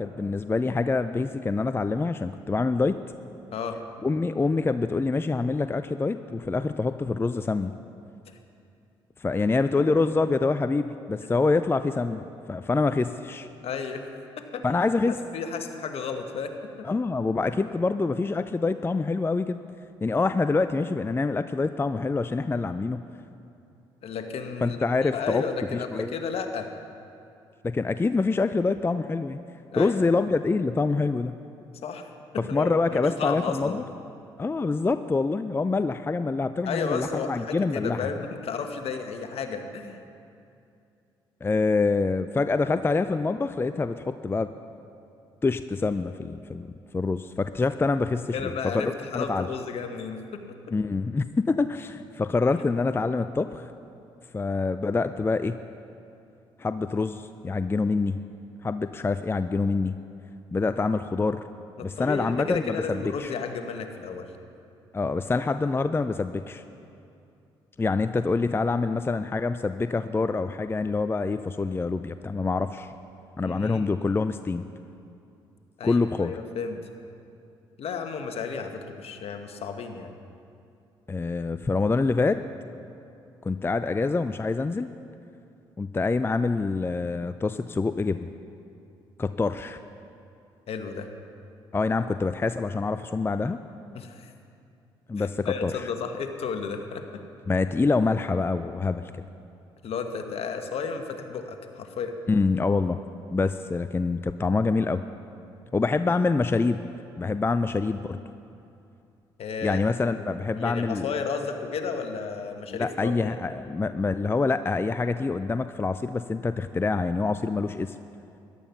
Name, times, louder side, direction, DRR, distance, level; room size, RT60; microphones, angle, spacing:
voice 1, 0.0-3.0 4.0-7.7 9.2-13.5 14.6-15.1 16.8-19.6 20.0-23.0 24.6-25.4 25.7-26.1 27.6-29.4 29.8-31.4 32.5-33.8 34.4-38.0 41.4-44.5 45.4-46.7 46.9-49.5 50.7-53.6 54.3-55.6 56.6-58.2 58.6-59.9 60.5-61.4 61.8-63.3 64.9-66.6 67.8-72.9 73.4-74.6 75.8-76.3 81.1-82.4 83.4-84.9 85.8-88.3 89.2-89.8 91.7-93.6 95.1-95.7 97.5-99.0 102.3-103.0 103.3-105.0 105.7-106.8 107.2-108.2 109.6-111.1 112.7-117.9, left 3 dB, 20° left, 11 dB, 0.5 m, -26 dB
voice 2, 13.6-14.1 14.4-14.7 15.3-16.9 24.0-24.8 25.0-26.7 29.7-30.2 31.8-32.1 32.3-33.8 36.6-40.0 48.3-50.6 61.8-64.3 73.4-73.9 75.8-76.8 77.8-80.1 90.7-91.1 93.9-94.3 95.2-97.2 99.8-102.2 109.4-109.8 110.1-110.2 110.6-113.4, left 5 dB, 60° left, 6 dB, 1.3 m, -33 dB
14.0 x 11.0 x 5.8 m, 2.6 s
hypercardioid pair, 55°, 11 cm